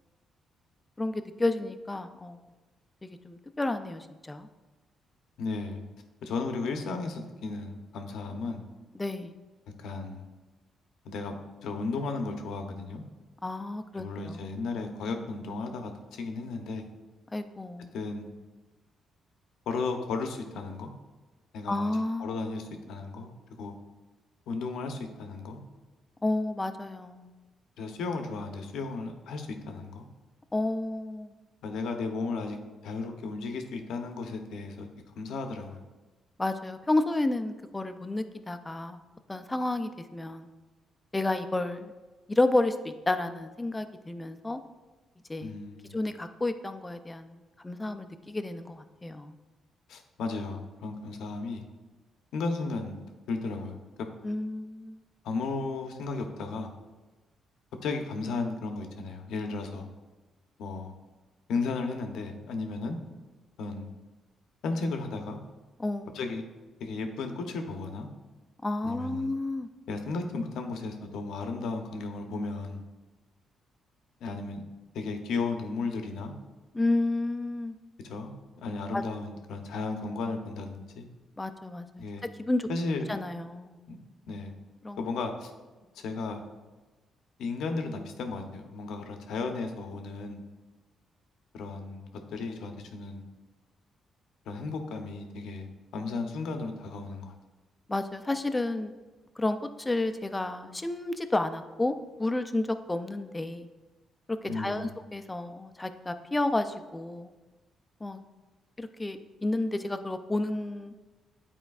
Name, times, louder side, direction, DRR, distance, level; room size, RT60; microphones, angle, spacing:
voice 1, 1.0-2.5 3.0-4.5 8.9-9.3 13.4-14.4 17.3-17.9 21.7-22.3 26.2-27.3 30.5-31.3 36.4-39.0 39.3-40.5 41.1-41.9 42.3-44.6 45.3-45.5 45.9-49.4 54.2-55.0 65.8-66.1 68.6-69.7 76.7-77.8 78.9-79.0 81.4-82.0 82.4-82.7 83.1-83.8 84.8-85.0 97.9-98.9 99.4-103.7 104.4-107.3 108.0-108.2 108.8-110.9, left 2 dB, 15° left, 9 dB, 0.4 m, -31 dB
voice 2, 5.4-5.8 6.2-8.6 9.8-10.3 11.0-11.3 11.6-13.0 13.9-16.9 17.9-18.3 19.7-20.9 21.5-21.9 22.2-23.7 24.5-25.6 27.8-30.1 31.6-32.6 32.8-34.9 35.2-35.8 45.4-46.0 49.9-51.6 52.3-53.0 53.3-53.8 55.2-56.7 57.8-59.9 60.6-60.9 61.5-63.0 63.6-63.9 64.6-65.4 66.1-66.4 66.8-68.1 68.8-69.3 69.9-72.8 74.2-74.6 74.9-76.3 78.0-78.3 78.6-81.1 82.0-82.3 82.7-83.1 83.9-84.0 84.3-84.5 85.0-85.5 85.9-86.5 87.4-90.4 91.5-93.2 94.5-97.3 104.5-105.0, left 3 dB, 80° left, 5 dB, 0.8 m, -34 dB
10.0 x 4.4 x 2.4 m, 1.2 s
cardioid pair, 115°, 0 cm